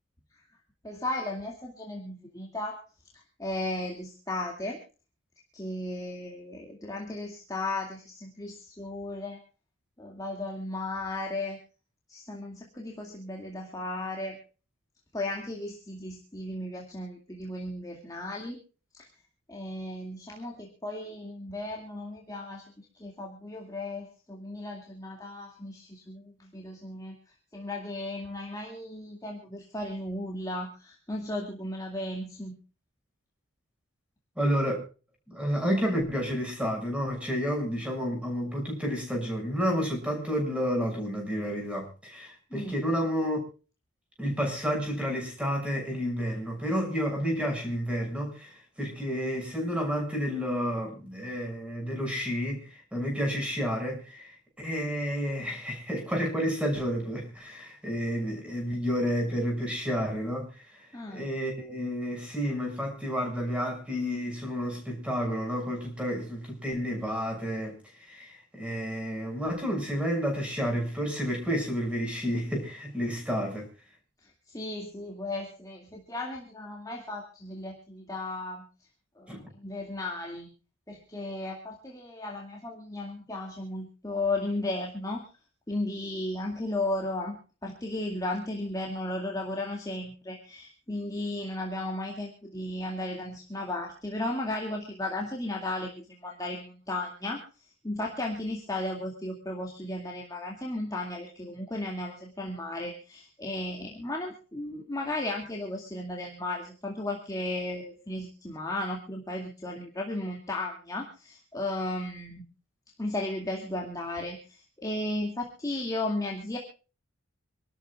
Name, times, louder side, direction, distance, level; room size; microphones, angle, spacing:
voice 1, 0.8-2.8 3.1-4.8 5.5-9.4 10.0-11.6 12.1-14.4 15.1-18.6 18.9-19.1 19.5-22.6 22.9-27.1 27.5-32.6 42.5-42.8 60.9-61.3 74.2-78.7 79.2-80.5 80.9-85.3 85.7-112.4 113.0-116.6, left 2 dB, 15° left, 2.3 m, -35 dB
voice 2, 34.4-34.8 35.3-43.4 44.2-60.9 61.1-73.7 79.3-79.4, equal, 5° right, 6.5 m, -30 dB
26.5 x 13.0 x 2.4 m
head